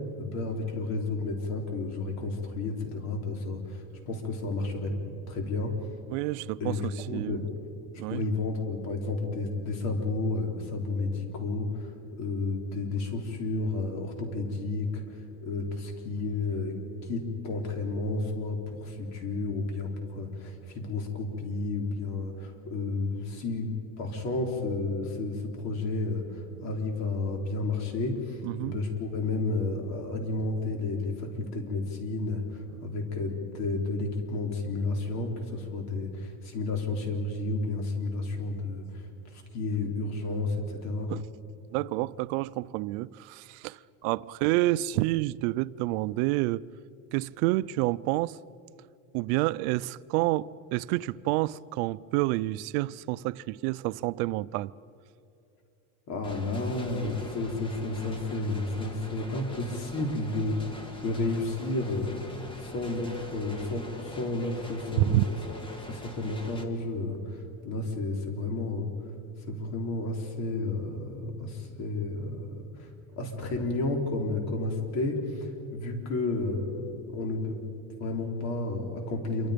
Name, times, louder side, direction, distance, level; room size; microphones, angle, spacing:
voice 1, 0.2-4.9 5.3-5.7 6.6-7.5 8.1-11.9 12.2-16.7 17.0-39.1 39.3-41.1 56.1-62.2 62.6-68.9 69.5-72.9 73.2-77.6 78.0-79.5, left 2 dB, 50° left, 4.0 m, -32 dB
voice 2, 6.1-7.4 8.0-8.2 28.4-28.8 41.1-41.2 41.7-46.6 47.1-48.4 49.1-54.7 65.0-65.2, right 18 dB, 75° right, 0.6 m, -28 dB
sound 1, 56.2-66.6, left 1 dB, 15° left, 1.9 m, -44 dB
28.0 x 24.5 x 5.2 m
cardioid pair, 155°, 34 cm